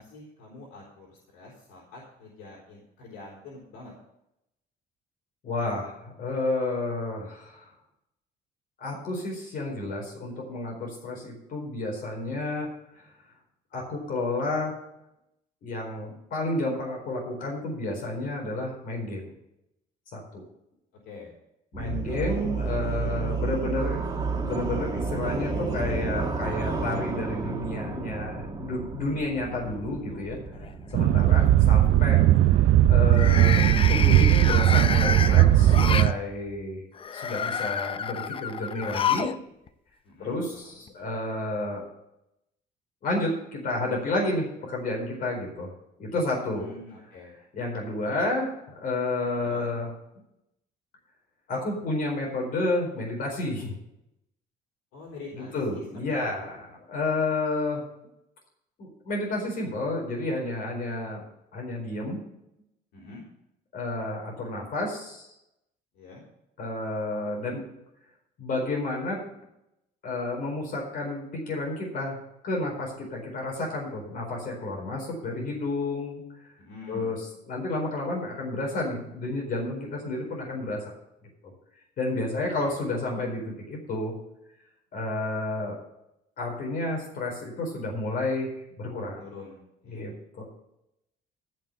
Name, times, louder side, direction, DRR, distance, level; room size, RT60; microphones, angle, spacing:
voice 1, 0.0-3.9 21.0-21.3 31.2-31.5 40.0-40.8 46.6-47.3 49.2-49.6 54.9-55.8 56.1-56.4 62.9-63.2 65.9-66.2 76.6-77.1 82.3-82.8 89.2-90.1, left 3 dB, 90° left, -3 dB, 3.7 m, -45 dB
voice 2, 5.4-7.7 8.8-12.7 13.0-13.1 13.7-14.7 15.6-19.2 20.1-20.4 21.7-24.0 24.4-30.4 30.9-32.2 32.9-33.6 33.9-36.8 37.1-39.3 40.2-41.8 43.0-45.7 46.0-46.7 47.5-49.9 51.5-53.7 55.3-56.6 56.9-57.8 58.8-61.2 61.5-62.2 63.7-65.3 66.6-67.6 68.4-69.2 70.0-72.2 72.4-76.2 76.9-80.9 81.4-81.5 82.0-84.1 84.9-85.7 86.4-88.5 88.8-89.2 89.9-90.4, left 2 dB, 60° left, 0 dB, 4.4 m, -31 dB
sound 1, 21.7-36.6, right 4 dB, 25° right, 1.9 m, -33 dB
sound 2, 29.5-30.2 30.5-30.9 33.0-36.1 37.0-39.4 39.7-39.8 40.9-41.0, left 7 dB, 30° left, 0.6 m, -29 dB
thrusters loop, 30.9-36.1, right 13 dB, 65° right, 0.5 m, -18 dB
14.0 x 5.8 x 6.9 m, 0.83 s
cardioid pair, 110°, 17 cm